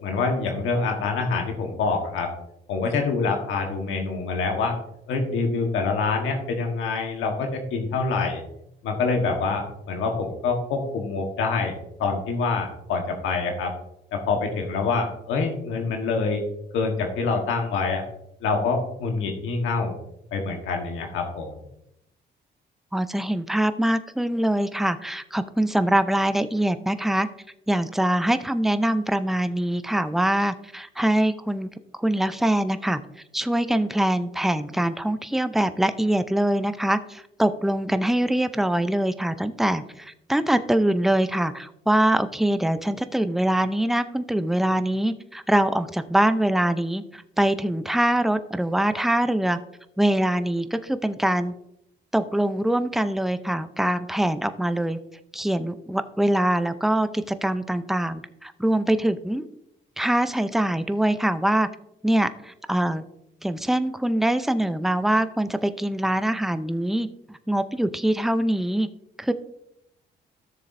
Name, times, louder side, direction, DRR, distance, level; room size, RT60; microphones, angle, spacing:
voice 1, 0.0-2.3 2.7-4.8 5.1-8.4 8.8-13.7 14.1-16.4 16.7-18.0 18.4-19.9 20.3-21.5, left 4 dB, 90° left, 2 dB, 1.3 m, -26 dB
voice 2, 22.9-27.3 27.7-31.7 32.0-33.0 33.3-49.6 50.0-51.5 52.1-55.0 55.3-59.4 60.0-61.7 62.0-63.0 63.4-68.9 69.2-69.3, right 1 dB, ahead, 10 dB, 0.6 m, -23 dB
13.0 x 6.8 x 2.6 m, 0.80 s
cardioid pair, 90°, 20 cm